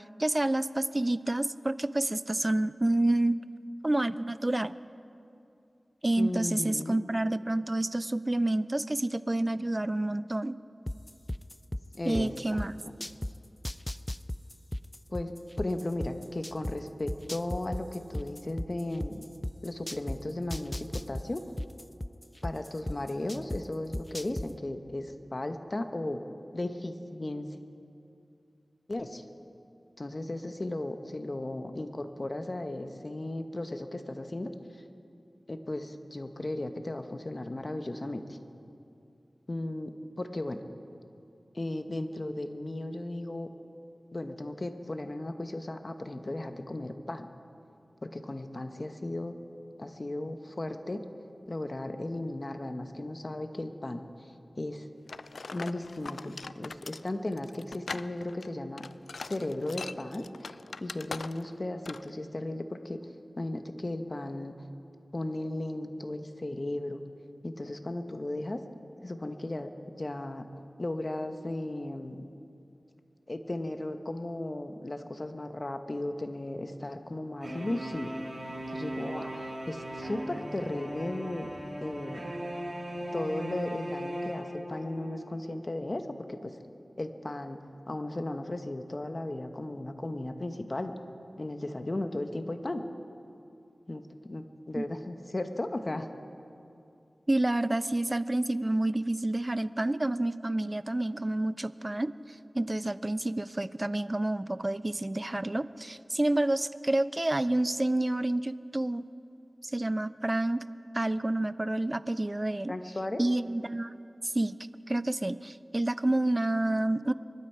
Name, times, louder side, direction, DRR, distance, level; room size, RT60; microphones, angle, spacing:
voice 1, 0.2-3.4 3.8-4.8 6.0-10.6 12.1-12.8 94.8-94.9 97.3-102.1 102.5-109.1 109.6-110.6 110.9-112.7 113.2-113.9 114.2-114.6 114.9-117.1, right 1 dB, 30° right, 15 dB, 0.4 m, -29 dB
voice 2, 6.2-7.0 11.9-12.3 12.9-13.0 15.1-19.2 19.6-21.4 22.4-26.2 26.5-27.6 28.9-29.2 30.0-34.5 35.5-38.4 39.5-40.6 41.5-43.5 44.1-47.3 48.0-49.3 49.8-51.0 51.5-54.0 54.6-54.9 55.5-58.8 59.3-64.5 65.1-67.0 67.4-68.6 69.0-69.7 70.0-70.4 70.8-72.2 73.3-78.1 78.7-81.5 81.8-82.2 83.1-86.6 87.0-87.6 87.9-90.9 91.4-92.8 93.9-96.1 112.7-113.2, left 1 dB, 45° left, 7 dB, 1.1 m, -36 dB
sound 1, 10.9-13.3 13.6-16.7 17.1-20.2 20.5-23.6 23.9-24.5, left 1 dB, 20° left, 0.4 m, -34 dB
sound 2, 55.1-61.6 61.9-62.1, left 4 dB, 90° left, 0.3 m, -41 dB
sound 3, 77.4-85.2, right 1 dB, 75° right, 4.4 m, -38 dB
24.0 x 12.0 x 4.6 m, 2.6 s
cardioid pair, 45°, 0 cm